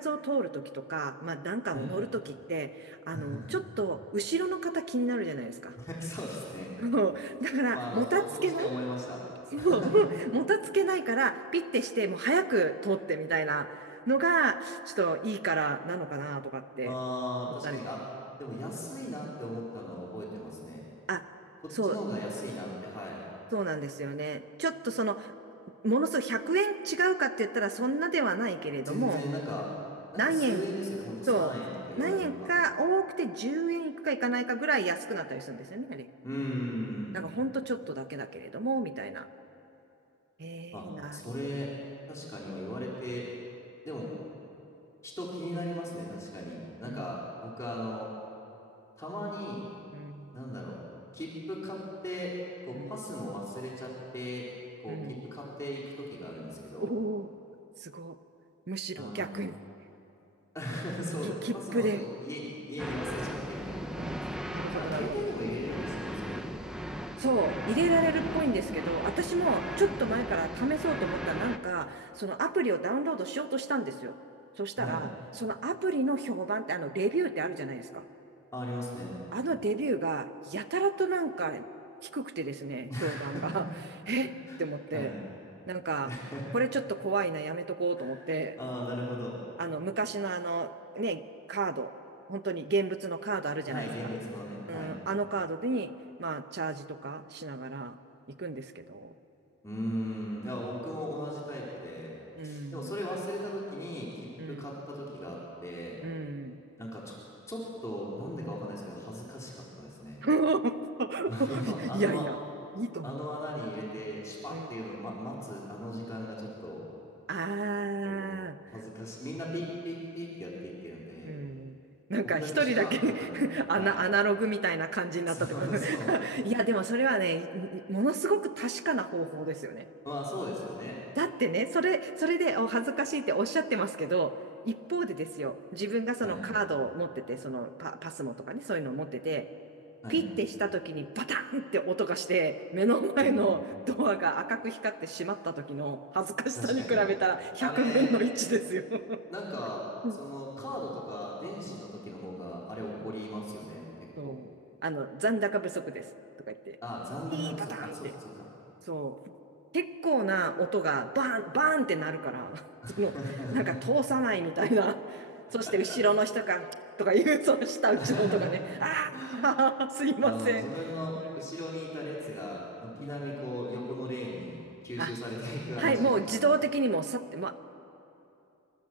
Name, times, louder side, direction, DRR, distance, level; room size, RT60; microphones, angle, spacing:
voice 1, 0.0-5.8 6.8-8.7 9.5-16.9 17.6-17.8 21.1-21.2 21.7-22.0 23.5-25.3 25.8-29.2 30.2-30.6 31.3-31.5 32.0-36.1 37.1-39.3 40.4-41.2 46.9-47.1 49.9-50.3 52.7-53.0 54.9-55.2 56.8-57.3 57.8-58.2 58.7-59.6 61.2-62.0 64.0-64.2 64.5-65.2 67.2-74.1 74.6-75.1 75.3-78.0 79.3-81.7 82.1-83.6 84.1-84.3 84.6-85.1 85.7-86.1 86.5-88.6 89.6-91.2 91.5-91.9 92.3-93.9 94.7-95.9 96.2-97.9 98.4-99.1 102.4-102.9 104.4-104.7 106.0-106.6 110.2-112.4 112.7-113.2 114.5-114.7 117.3-118.6 121.2-121.8 122.1-129.9 131.2-134.3 134.6-139.4 140.1-143.6 143.9-149.2 150.0-150.2 151.7-151.8 154.2-154.5 154.8-156.0 156.5-156.8 157.3-157.9 158.9-159.2 159.7-162.6 163.0-163.1 163.5-165.3 165.5-166.7 167.0-170.6 171.1-171.4 173.0-173.1 175.0-175.1 175.8-177.5, right 3 dB, 55° right, 10 dB, 0.9 m, -30 dB
voice 2, 3.1-3.5 5.8-6.7 7.7-9.2 9.6-9.9 16.8-18.0 18.4-20.8 21.8-23.2 28.8-29.7 30.1-32.5 36.2-37.2 40.7-41.7 42.1-43.3 43.8-44.1 45.0-48.1 49.0-49.6 50.3-50.8 51.1-52.3 52.6-54.5 54.8-56.9 59.0-59.3 60.5-63.9 64.7-66.5 74.8-75.0 78.5-79.2 82.9-83.6 84.5-84.6 84.9-85.2 86.1-86.4 88.0-88.1 88.6-89.4 93.7-94.9 99.6-102.1 102.4-106.0 106.8-107.2 107.5-110.2 111.3-112.3 113.0-116.8 118.0-118.3 118.7-121.3 122.3-122.9 123.2-123.4 123.8-124.0 125.3-126.1 130.0-131.0 136.2-136.4 140.0-140.2 143.2-143.4 146.6-147.0 147.6-148.1 149.3-149.8 150.1-153.8 154.2-154.4 156.8-158.5 162.8-163.8 165.4-166.0 168.0-168.5 169.1-169.5 170.2-176.5, equal, 15° left, -5 dB, 4.1 m, -37 dB
Crazy Ambience, 62.8-71.6, equal, 5° right, 1.0 m, -37 dB
26.0 x 25.0 x 7.8 m, 2.8 s
head